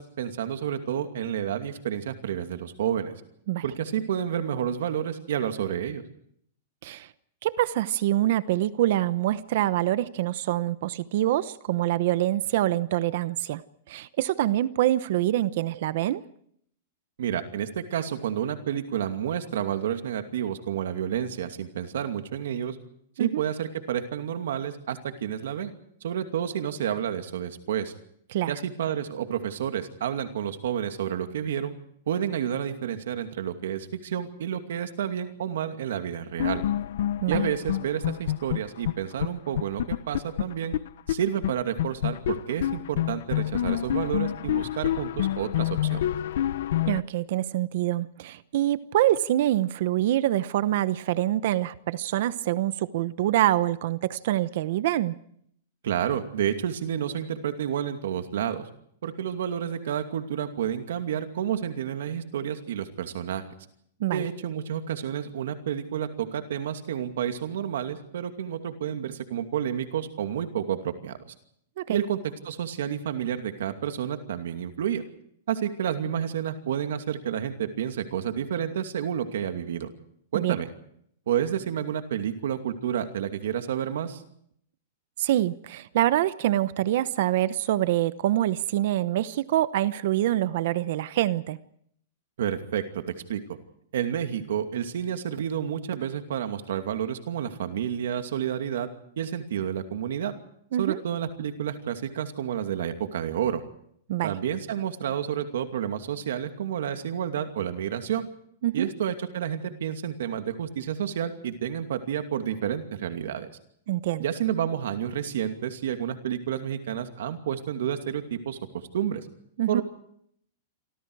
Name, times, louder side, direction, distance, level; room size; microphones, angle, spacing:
voice 1, 0.0-3.1 3.6-6.0 17.2-22.8 23.2-25.7 26.0-27.9 28.5-31.7 32.1-36.6 37.3-40.7 41.1-46.0 55.8-58.7 59.0-63.4 64.1-71.3 71.9-72.2 72.4-75.0 75.5-79.9 80.3-80.7 81.3-84.2 92.4-93.0 93.3-93.4 93.9-98.9 99.2-100.3 100.8-103.6 104.2-108.3 108.7-113.5 114.2-119.3 119.7-119.8, right 9 dB, 80° right, 2.5 m, -30 dB
voice 2, 7.4-13.6 13.9-16.2 23.2-23.4 28.3-28.5 37.2-37.4 46.8-55.2 64.0-64.2 71.8-72.0 80.3-80.6 85.2-91.6 100.7-101.0 104.1-104.4 108.6-108.9 113.9-114.2 119.6-119.8, right 13 dB, 55° right, 0.9 m, -25 dB
sound 1, 36.4-38.9 39.2-39.3 39.6-41.2 41.4-41.5 41.8-47.0, left 12 dB, 70° left, 1.0 m, -27 dB
29.0 x 25.5 x 4.8 m
supercardioid pair, 160°, 0 cm